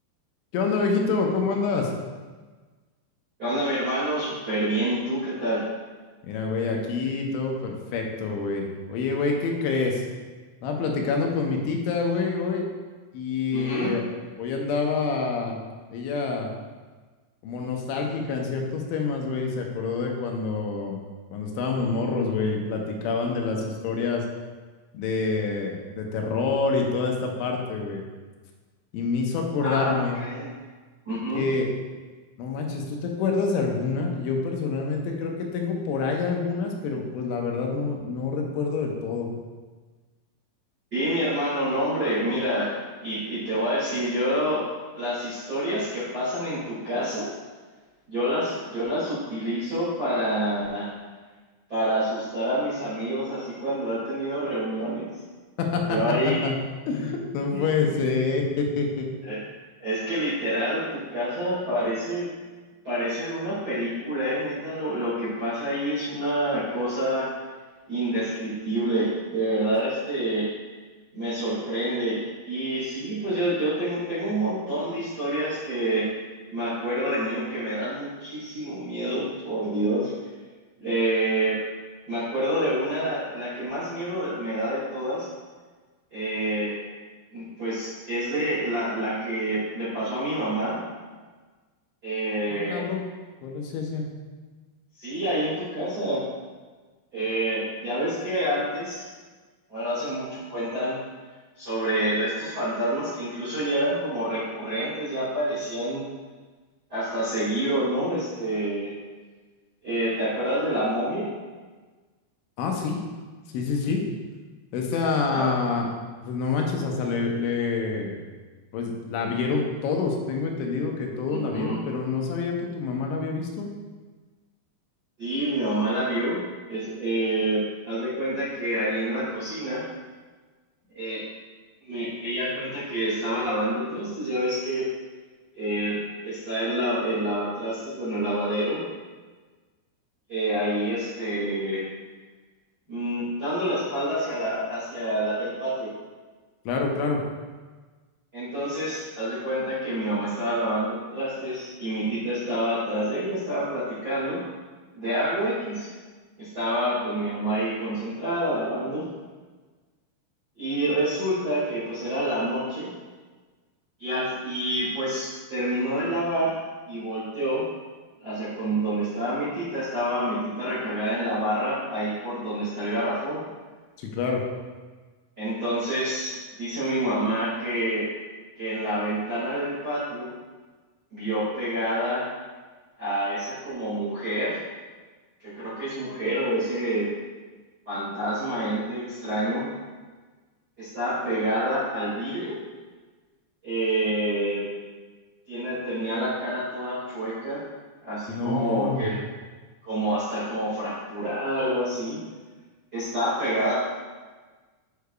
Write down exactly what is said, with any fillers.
¿Qué onda, viejito? ¿Cómo andas? ¿Qué onda, mi hermano? Súper bien. ¿Y tú qué tal? Mira, güey, aquí todo perfecto, güey. Oye, güey, ¿qué crees? Estaba platicando con mi tita, güey, hoy, y Ujú. hoy andaba ella como nostálgica en ciertos temas, güey. Se acordó de cuando, cuando estábamos morros, güey, y platicaban de las historias de, de terror y toda esta parte, güey. Y me hizo Ah, ok. acordarme Ujú. que no manches, ¿tú te acuerdas de alguna? Yo personalmente creo que tengo por ahí algunas, pero pues la verdad no, no recuerdo del todo. Sí, mi hermano, no, hombre, mira, y, y te voy a decir, yo las historias que pasan en tu casa, yo las, yo las utilizo para, para asustar a mis amigos, así cuando he tenido reuniones. Yo ahí, No puede ser. eh, es que literal, tu casa parece, parece una película, eh, neta, lo, lo que pasa ahí es una cosa indescriptible, de verdad, este, me sorprende. Y sí, pues yo, yo tengo, tengo un montón de historias que me acuerdo de niño que me dan muchísimo miedo, por Dios. Eh, Me acuerdo de una, la que más miedo me da de todas, eh, pues es de la, la que le pasó a mi mamá. Ah, Eh, cabrón, ¿cuál es ese? sí, ahí en tu casa. Eh, ya ves que antes, bueno, hace mucho cuentan sobre de estos fantasmas que incluso ya eran como recurrentes, ya aparecían hasta seguido, ¿no? Este, eh, ¿te acuerdas de la momia? Ah, sí, sí, sí, sí. Ah, Esa, pues no manches, hasta le, le- pues la vieron todos. Tengo entendido que todos la vieron, ujú. pero no sabía que tu mamá la había visto. Sí, mi mamá la vio. Es, eh, haz de cuenta que ahí en la cocina, eh, me- ella cuenta que estaba lavando trastes, ya ves que eh, está el, la- el lavatrastes, bueno, el lavadero, eh, ahí este, mm, dando la espalda hacia, la, hacia la- el patio. Claro, claro. Entonces, haz de cuenta que mi mamá estaba lavando trastes y mi tita estaba atrás de ella, estaba platicando de algo X. Estaba pues mi mamá ahí concentrada, lavando, y resulta que pues era la noche y, al- y pues terminó de lavar y volteó hacia con donde estaba mi tita, estaba mi tita recargada en la barra, ahí por donde está el garrafón. Sí, claro. Entonces dice mi mamá que, que en la ventana del patio vio pegada a esa como mujer, que creo que es mujer o ese fantasma, ente extraño, estaba pegada al vidrio, eh, tiene, tenía la cara toda chueca, así como que, No. como hasta como fracturada, algo así, estaba pegada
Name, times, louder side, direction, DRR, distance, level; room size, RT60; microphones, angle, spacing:
voice 1, 0.5-1.9 6.2-10.1 10.6-12.6 13.1-14.0 14.4-15.6 15.9-16.5 17.4-21.0 21.3-24.2 24.9-28.0 28.9-30.2 31.3-31.7 32.4-39.3 55.6-56.0 56.3-56.5 56.9-59.1 92.7-93.1 93.4-94.1 112.6-113.0 113.5-114.0 114.7-115.9 116.2-118.2 118.7-123.7 146.7-147.2 174.0-174.4 198.3-199.1, left 4 dB, 85° left, 1 dB, 3.2 m, -27 dB
voice 2, 3.4-5.6 13.5-13.9 29.6-30.5 31.0-31.4 40.9-44.7 44.9-47.3 48.1-50.9 51.7-55.1 55.9-56.4 57.5-57.6 59.3-59.4 59.8-62.3 62.8-67.3 67.9-70.5 71.1-76.1 76.5-80.1 80.8-81.6 82.1-85.3 86.1-86.7 87.3-90.8 92.0-92.8 94.9-96.2 97.1-99.1 99.7-101.0 101.6-106.0 106.9-108.9 109.8-111.3 115.3-115.4 121.3-121.8 125.2-129.8 130.9-131.2 131.8-134.9 135.5-138.8 140.3-141.8 142.9-145.9 148.3-154.4 154.9-155.9 156.4-159.0 160.6-162.9 164.0-166.6 166.8-167.6 168.2-173.4 175.4-178.1 178.6-180.3 181.1-182.2 183.0-184.6 185.4-187.1 187.8-189.6 190.8-192.6 193.6-194.6 195.5-197.6 198.0-199.2 199.8-202.2 202.9-203.7, right 1 dB, 40° right, -12 dB, 1.4 m, -27 dB
7.8 x 6.6 x 2.3 m, 1.4 s
omnidirectional pair, 5.3 m